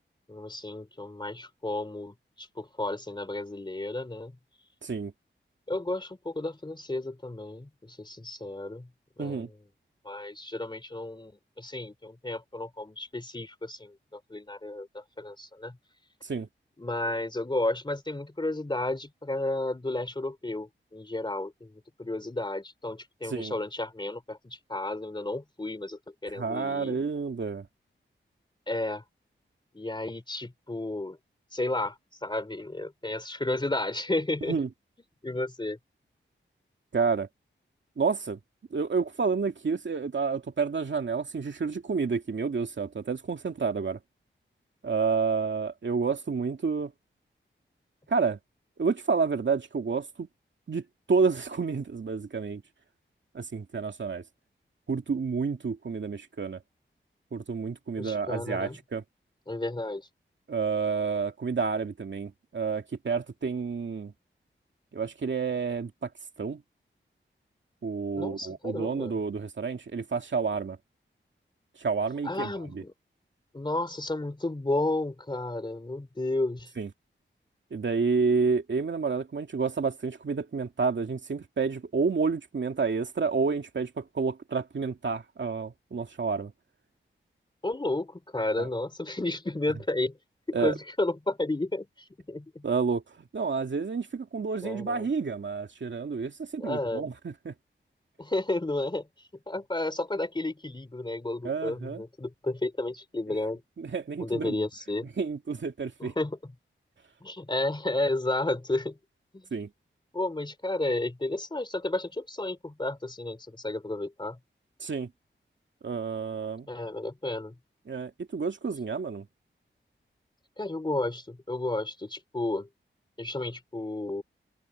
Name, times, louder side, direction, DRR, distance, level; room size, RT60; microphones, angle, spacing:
voice 1, 0.3-4.3 5.7-8.9 9.2-9.6 10.0-11.3 11.6-15.8 16.8-27.0 28.7-29.0 29.7-31.2 31.5-34.6 35.2-35.8 58.0-58.8 59.5-60.1 68.1-69.1 72.2-72.9 73.5-76.7 87.6-90.2 90.5-92.6 94.6-95.1 96.6-97.1 98.2-103.6 104.2-105.1 106.0-106.5 107.2-109.0 109.3-109.4 110.1-114.4 116.7-117.5 120.6-122.7 123.2-124.2, left 2 dB, 25° left, 3.0 m, -32 dB
voice 2, 4.8-5.1 9.2-9.5 16.2-16.5 23.3-23.5 26.3-27.7 34.5-34.7 36.9-37.3 38.0-38.4 38.7-44.0 44.8-46.9 48.1-48.4 48.8-50.3 50.7-52.6 53.3-54.2 54.9-56.6 57.3-59.0 60.5-64.1 64.9-66.1 66.4-66.6 67.8-70.8 71.8-72.8 76.8-76.9 77.7-86.5 88.6-88.7 90.5-90.7 92.6-93.0 93.3-97.5 101.4-102.0 103.8-104.6 105.2-106.1 109.5-109.7 114.8-115.1 115.8-116.7 117.9-119.3, right 5 dB, 65° right, 2.3 m, -29 dB
open air
wide cardioid pair, 85°, 20 cm